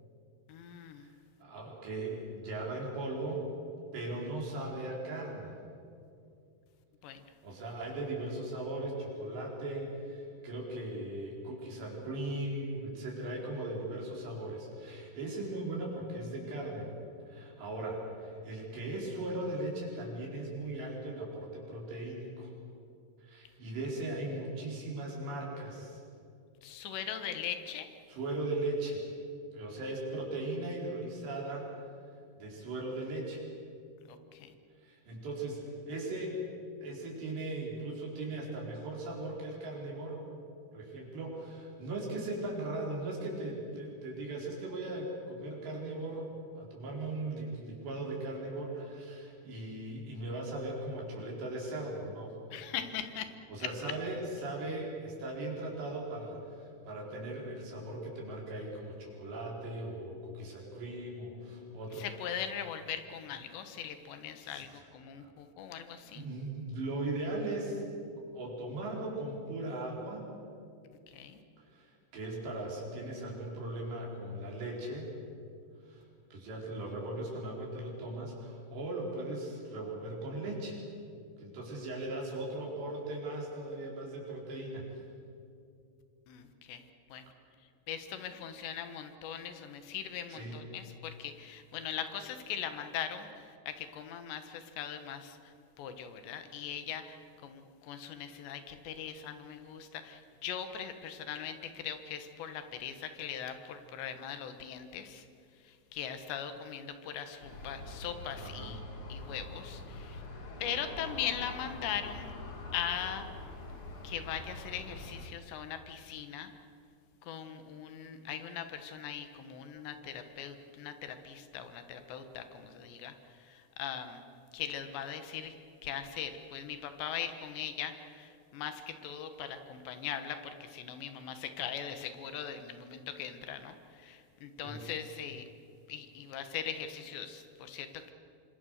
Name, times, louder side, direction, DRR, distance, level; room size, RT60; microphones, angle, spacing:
voice 1, 0.5-1.1 7.0-7.2 26.6-27.9 34.1-34.5 52.5-53.3 53.6-53.7 62.0-66.3 71.1-71.4 86.3-86.8 87.1-87.3 87.9-95.4 95.8-97.2 97.4-105.3 105.9-108.8 109.1-110.2 110.6-112.3 112.7-113.3 114.0-116.5 117.2-123.2 123.4-124.2 124.5-125.6 125.8-135.5 135.9-138.1, left 9 dB, 85° left, 8 dB, 3.7 m, -40 dB
voice 2, 1.4-3.5 3.9-5.5 7.4-16.9 17.3-22.5 23.2-26.0 28.1-29.1 29.5-31.7 32.1-33.5 34.8-35.6 35.9-36.4 36.8-40.2 40.7-52.4 53.5-62.1 64.4-64.9 65.2-65.3 66.1-67.8 68.3-70.3 71.6-75.1 75.8-76.1 76.3-80.8 81.4-84.9 90.3-90.8 108.4-108.8 134.6-134.8, right 2 dB, 80° right, -2 dB, 7.0 m, -38 dB
Aircraft, 107.4-115.3, left 2 dB, 40° left, 2.3 m, -45 dB
27.0 x 24.5 x 6.7 m, 2.4 s
omnidirectional pair, 4.9 m